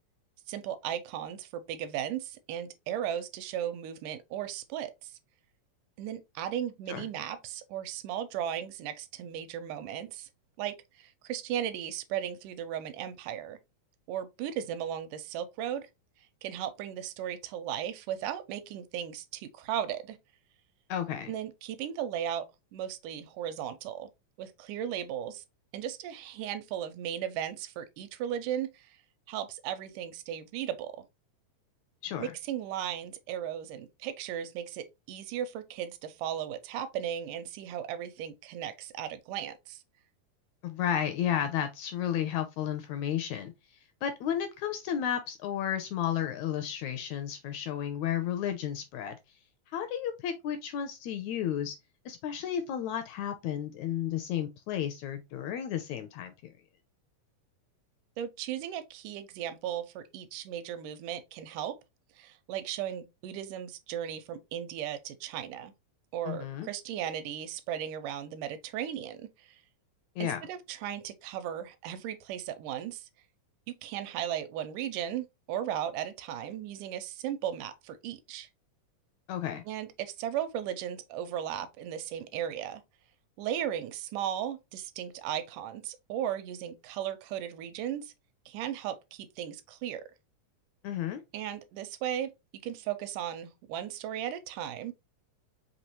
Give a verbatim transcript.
simple icons for big events, and arrows to show movement or splits. And then adding mini Sure. maps or small drawings next to major moments, like Christianity spreading through the Roman Empire or Buddhism along the Silk Road, can help bring the story to life without making things too crowded. And Okay. then keeping the layout mostly horizontal with clear labels and just a handful of main events for each religion helps everything stay readable. Sure. Mixing lines, arrows, and pictures makes it easier for kids to follow what's happening and see how everything connects at a glance. Right. Yeah, that's really helpful information. But when it comes to maps or smaller illustrations for showing where religion spread, how do you pick which ones to use, especially if a lot happened in the same place or during the same time period? Though choosing a key example for each major movement can help, like showing Buddhism's journey from India to China, or Hmm. Christianity spreading around the Mediterranean. Yeah. Instead of trying to cover every place at once, you can highlight one region or route at a time using a simple map for each. Okay. And if several religions overlap in the same area, layering small, distinct icons or using color coded regions can help keep things clear. Hmm. And this way, you can focus on one story at a time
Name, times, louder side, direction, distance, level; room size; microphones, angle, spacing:
voice 1, 0.5-5.2 6.0-10.3 10.6-13.6 14.1-15.9 16.4-20.2 21.3-22.4 22.7-24.1 24.4-25.4 25.7-29.0 29.3-31.1 32.2-39.8 58.2-61.8 62.2-65.7 66.1-69.6 70.2-73.1 73.7-78.5 79.7-82.8 83.4-88.1 88.5-90.1 91.3-92.3 92.6-94.9, right 10 dB, 85° right, 2.1 m, -36 dB
voice 2, 20.9-21.3 32.0-32.3 40.6-43.5 44.0-49.2 49.7-51.8 52.0-56.5 66.3-66.7 70.2-70.4 79.3-79.6 90.8-91.2, left 10 dB, 80° left, 1.7 m, -32 dB
5.4 x 3.0 x 3.0 m
omnidirectional pair, 3.7 m